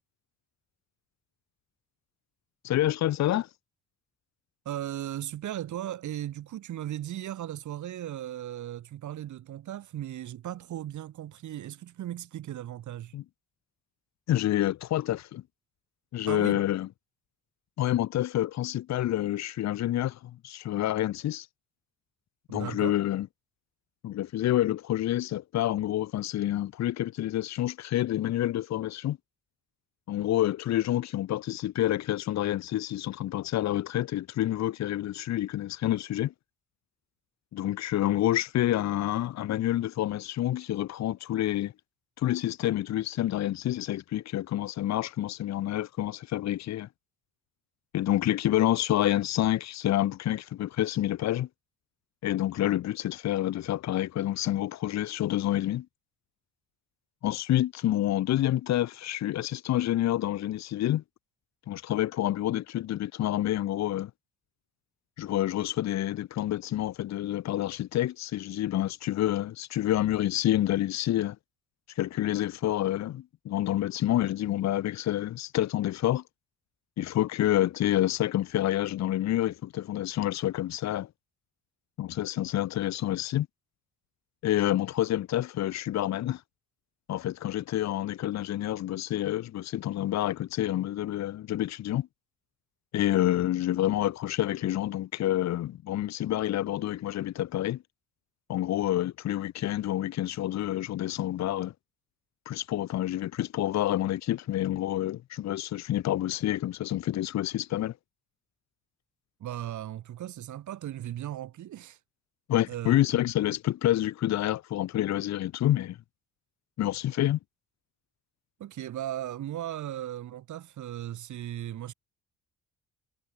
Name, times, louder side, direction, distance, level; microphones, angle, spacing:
voice 1, 2.6-3.5 13.1-13.2 14.3-15.4 16.1-16.9 17.8-21.5 22.5-23.3 24.0-29.2 30.1-36.3 37.5-41.7 42.2-46.9 47.9-51.5 52.2-55.9 57.2-61.0 61.7-64.1 65.2-71.4 72.0-76.2 77.0-81.1 82.0-83.5 84.4-86.4 87.1-92.1 92.9-97.8 98.5-101.7 102.5-108.0 112.5-116.0 116.8-117.4, left 13 dB, 65° left, 0.8 m, -28 dB
voice 2, 4.7-13.2 16.3-16.6 22.5-23.0 109.4-112.0 112.7-112.9 118.6-121.9, right 12 dB, 75° right, 3.5 m, -37 dB
cardioid pair, 90°, 30 cm